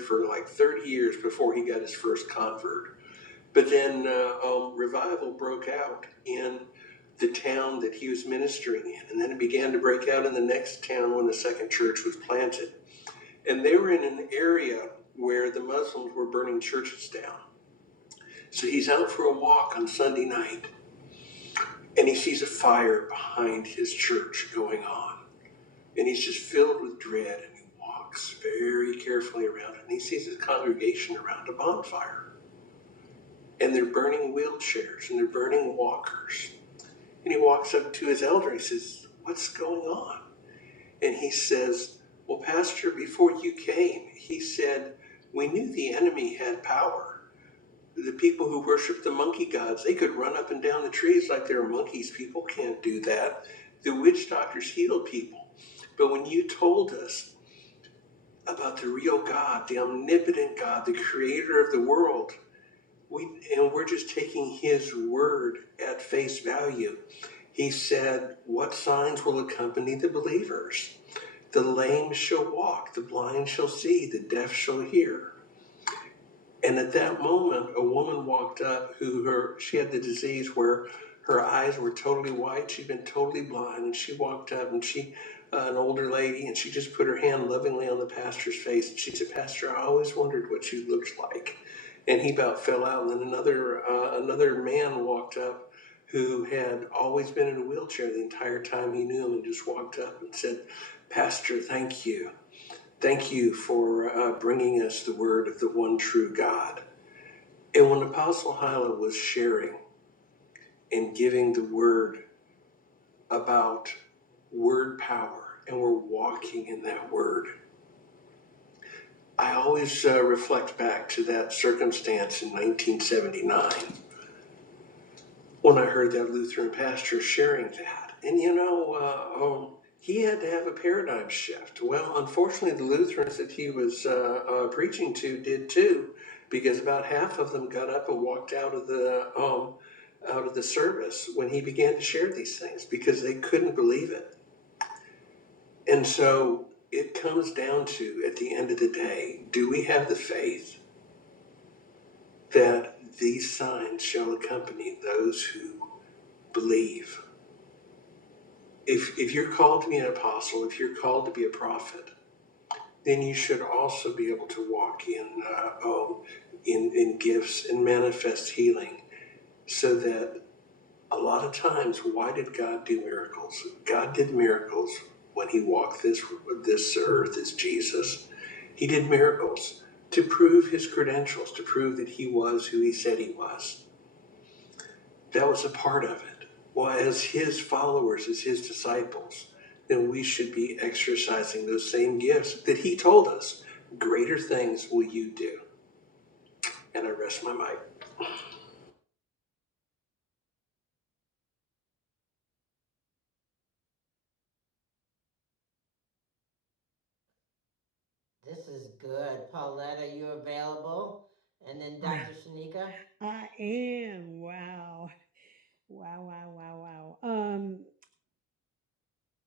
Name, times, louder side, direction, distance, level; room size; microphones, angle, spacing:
voice 1, 0.0-6.0 6.2-14.9 15.1-17.4 18.2-47.5 48.0-57.7 58.4-62.4 63.1-109.8 110.9-112.2 113.3-114.0 114.5-117.6 118.8-119.1 119.4-129.7 130.0-144.2 144.8-145.3 145.8-146.6 146.9-162.0 162.7-169.4 169.7-170.3 171.1-183.8 184.3-195.6 196.6-198.9, left 3 dB, 30° left, 3.2 m, -28 dB
voice 2, 208.5-211.1 211.6-212.2 212.5-212.9, right 5 dB, 60° right, 5.2 m, -37 dB
voice 3, 212.0-212.3 212.8-217.9, right 5 dB, 30° right, 0.9 m, -38 dB
25.0 x 9.0 x 3.7 m
cardioid pair, 90°, 30 cm